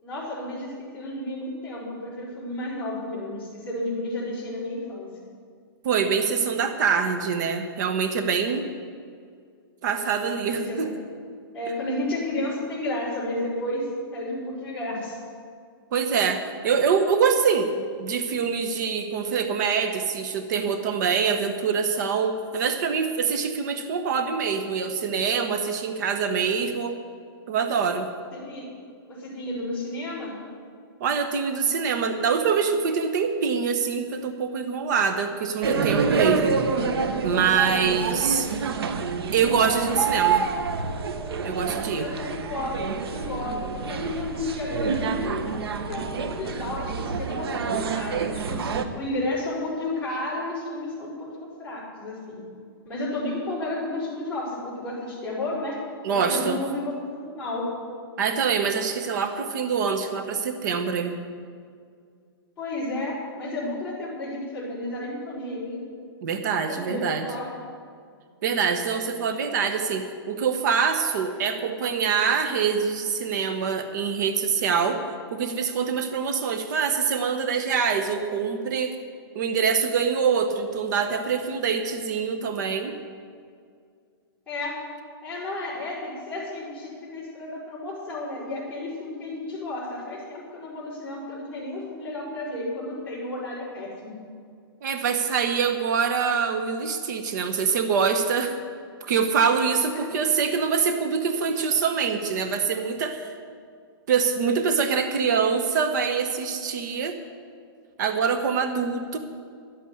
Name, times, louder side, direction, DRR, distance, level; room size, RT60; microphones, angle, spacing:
voice 1, 0.0-5.1 10.4-10.9 11.5-13.9 14.1-15.2 28.3-28.7 29.1-30.4 41.9-43.5 43.9-45.4 45.8-52.4 52.8-55.8 56.1-57.7 62.6-65.8 66.7-67.5 84.5-84.8 85.2-94.1 99.9-100.2, left 2 dB, 10° left, -11 dB, 4.7 m, -32 dB
voice 2, 5.8-8.7 9.8-10.9 15.9-17.7 18.0-27.0 27.5-28.1 31.0-36.6 37.2-38.5 39.3-40.5 41.4-42.1 56.0-56.6 58.2-61.2 66.2-67.3 68.4-75.0 75.3-78.9 79.3-82.9 94.8-98.6 99.0-103.3 104.1-107.2 108.0-109.2, right 6 dB, 50° right, 7 dB, 1.0 m, -25 dB
sound 1, 35.6-48.9, right 5 dB, 80° right, 1.2 m, -27 dB
11.5 x 8.5 x 9.7 m, 2.2 s
hypercardioid pair, 165°, 13 cm